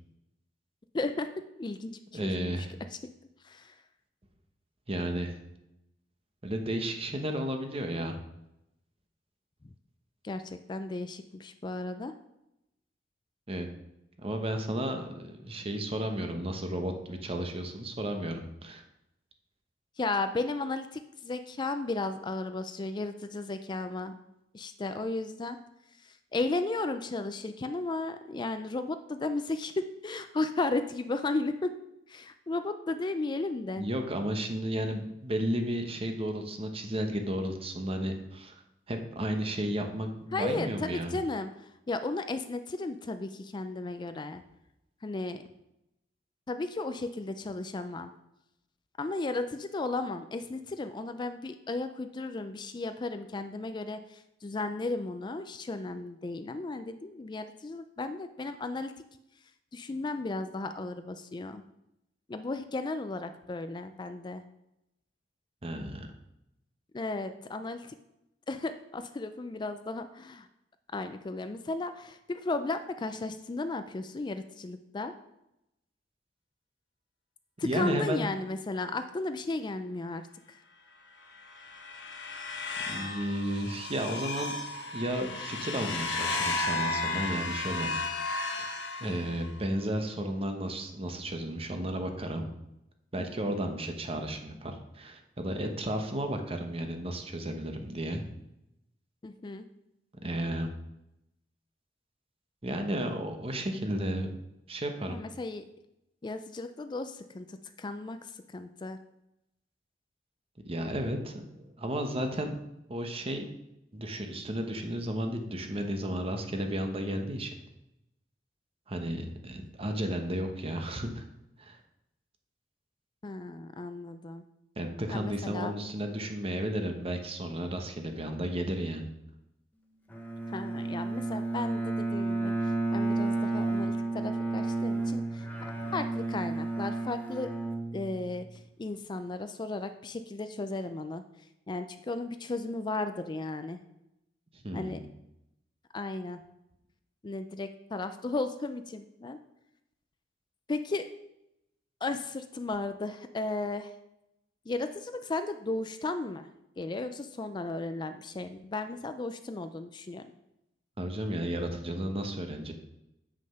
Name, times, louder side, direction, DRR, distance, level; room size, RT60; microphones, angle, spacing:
voice 1, 0.9-1.3 1.6-1.9 2.2-2.7 3.4-3.7 10.2-12.1 20.0-24.1 24.5-25.6 26.0-31.7 32.1-33.8 40.3-44.4 45.0-45.4 46.5-48.1 49.0-58.9 59.7-61.6 62.3-64.4 66.9-67.9 68.5-70.5 70.9-75.1 77.6-80.2 80.5-80.6 89.0-89.1 93.4-93.6 99.2-99.6 105.1-105.6 106.2-108.2 108.5-109.0 123.2-124.4 125.1-125.7 130.5-135.5 135.9-137.5 137.9-138.5 138.8-141.2 141.7-143.8 144.7-145.0 145.9-146.4 147.2-149.4 150.7-151.1 152.0-153.9 154.7-156.5 156.8-160.3, left 2 dB, 25° left, 9 dB, 0.4 m, -34 dB
voice 2, 2.1-2.7 4.9-5.4 6.4-8.2 13.5-13.7 14.2-18.8 33.8-38.6 38.9-41.2 65.6-66.1 77.6-78.2 82.9-84.5 84.9-87.9 89.0-92.5 93.1-98.2 100.2-100.7 102.6-104.3 104.7-105.2 110.6-112.6 112.9-113.5 113.9-117.6 118.9-121.2 121.6-121.8 124.8-129.0 144.5-145.1 161.0-162.7, right 1 dB, 35° right, 5 dB, 1.0 m, -33 dB
sound 1, 81.3-89.6, left 2 dB, 80° left, 1.2 m, -34 dB
Bowed string instrument, 130.1-138.6, right 2 dB, 10° left, 0.9 m, -32 dB
7.6 x 6.3 x 5.6 m, 0.87 s
head